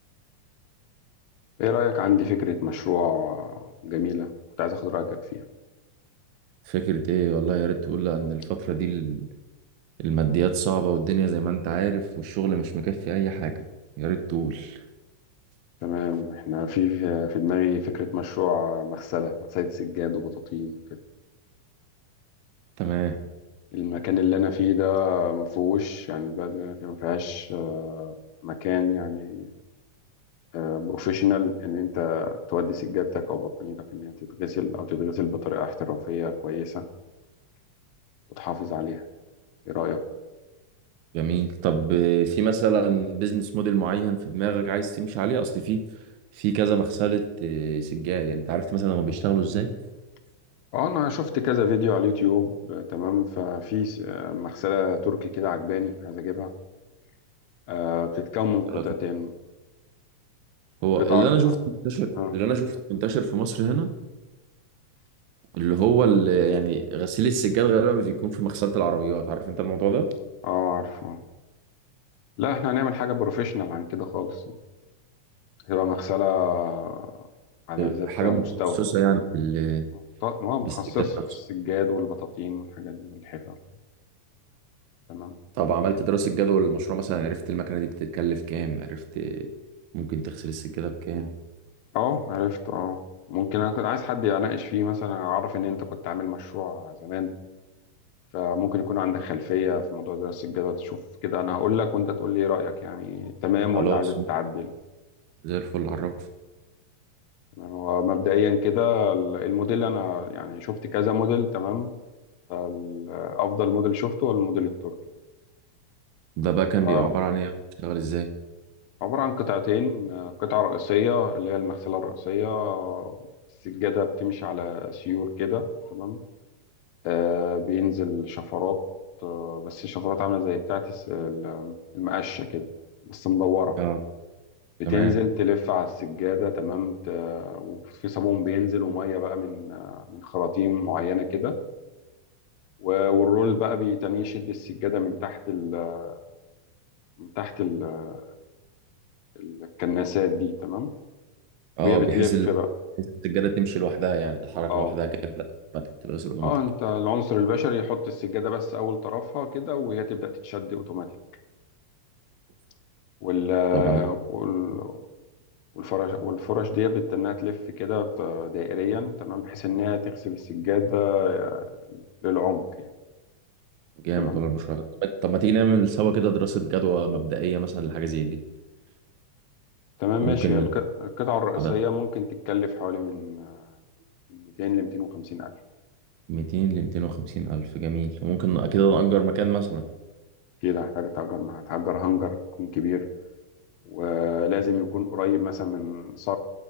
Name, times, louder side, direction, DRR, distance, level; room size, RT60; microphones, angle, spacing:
voice 1, 1.6-4.3 4.6-5.4 15.8-20.8 23.7-28.2 28.4-29.5 30.5-36.8 38.4-39.0 39.7-40.0 50.7-56.5 57.7-59.3 61.0-61.6 62.2-62.3 70.4-71.2 72.4-74.4 75.7-77.1 77.7-78.8 80.2-81.1 81.5-83.6 85.1-85.3 91.9-93.0 93.3-97.3 98.3-104.7 107.6-111.9 112.5-114.9 116.8-117.0 119.0-123.2 123.6-126.2 127.0-128.8 129.2-132.7 133.1-133.8 134.8-141.5 142.8-146.2 147.2-148.2 149.4-150.9 151.8-152.7 154.7-154.9 156.4-161.1 163.2-165.0 165.8-171.7 171.9-172.6 174.2-174.4 180.0-183.6 184.3-185.5 190.6-193.1 193.9-196.4, left 8 dB, 75° left, 5 dB, 1.7 m, -27 dB
voice 2, 6.7-9.3 10.0-13.5 14.0-14.8 22.8-23.2 41.1-45.8 46.4-49.7 58.7-58.8 60.8-61.5 61.8-63.9 65.5-70.1 77.8-78.4 78.8-79.9 80.7-81.1 85.6-89.5 89.9-91.3 103.8-104.2 105.4-106.1 116.4-117.5 117.8-118.3 133.8-134.0 134.9-135.1 151.8-152.5 153.2-155.3 155.7-156.5 163.7-164.0 174.0-178.4 180.2-180.7 181.6-181.7 186.3-189.9, right 8 dB, 75° right, 8 dB, 2.0 m, -25 dB
8.4 x 8.3 x 5.0 m, 1.2 s
omnidirectional pair, 3.7 m